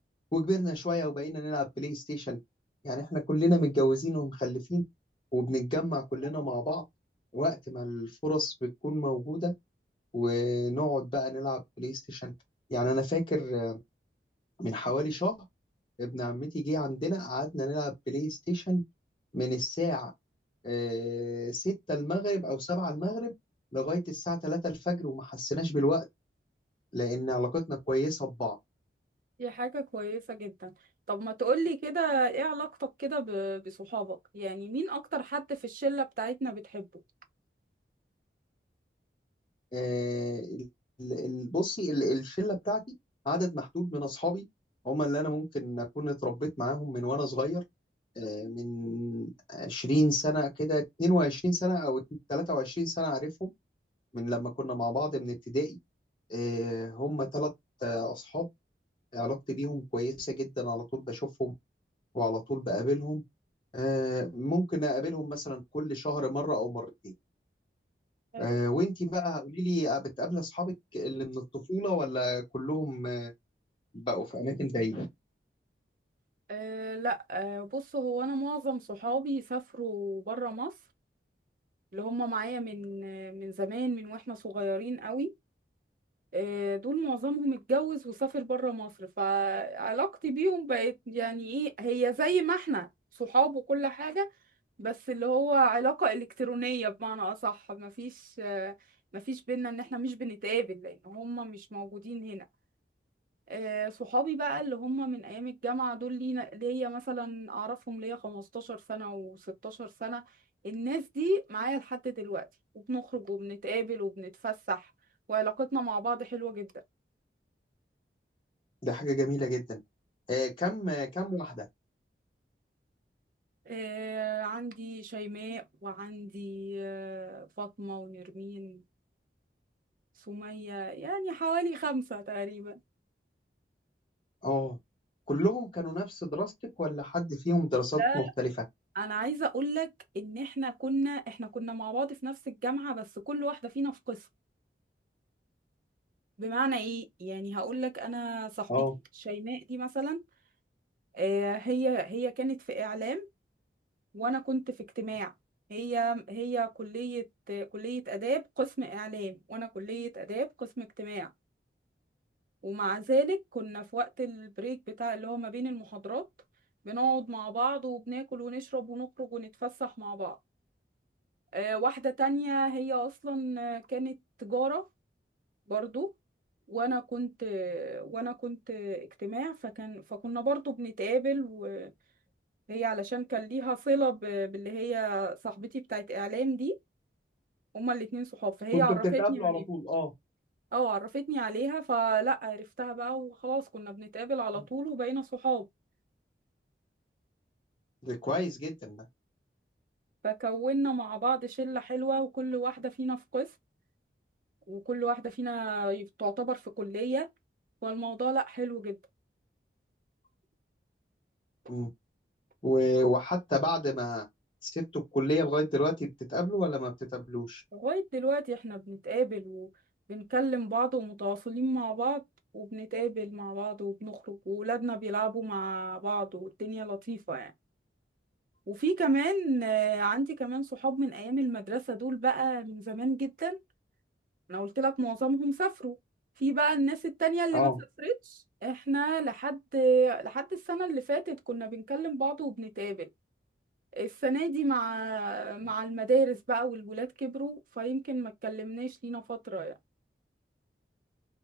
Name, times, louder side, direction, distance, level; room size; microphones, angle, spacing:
voice 1, 0.3-2.4 2.8-4.8 5.3-6.8 7.3-9.5 10.1-12.3 12.7-13.8 14.6-15.4 16.0-18.8 19.3-20.1 20.6-23.3 23.7-26.0 26.9-28.6 39.7-40.7 41.0-42.8 43.2-44.4 44.8-47.6 48.2-52.0 52.3-53.5 54.1-55.8 56.3-57.5 57.8-58.5 59.1-61.5 62.1-63.2 63.7-67.1 68.4-73.3 73.9-75.1 118.8-119.8 120.3-121.7 134.4-134.8 135.3-136.5 136.8-138.5 148.7-148.9 188.7-190.1 194.6-194.7 198.0-199.0 211.7-211.9 212.6-214.2 214.6-217.6 237.5-237.8, left 1 dB, 30° left, 0.7 m, -30 dB
voice 2, 29.4-30.7 31.1-36.8 68.3-68.6 76.5-80.7 81.9-85.3 86.3-92.9 93.2-94.3 94.8-98.7 99.1-102.4 103.5-109.4 109.6-110.2 110.6-112.5 112.9-114.9 115.3-116.7 123.7-128.8 130.3-132.7 138.0-138.3 139.0-139.9 140.1-144.2 146.4-148.7 149.3-150.2 151.1-153.3 154.1-154.7 155.0-155.3 155.7-161.3 162.6-166.2 166.8-170.4 171.5-174.8 175.7-176.1 176.7-181.9 182.7-186.8 187.7-189.5 190.7-195.6 200.2-203.5 204.7-207.3 207.8-209.0 217.7-219.7 220.1-222.2 222.5-227.5 228.7-233.6 234.5-236.0 236.4-237.7 238.0-243.1 244.0-249.7, right 3 dB, 50° right, 0.5 m, -32 dB
2.5 x 2.1 x 3.1 m
head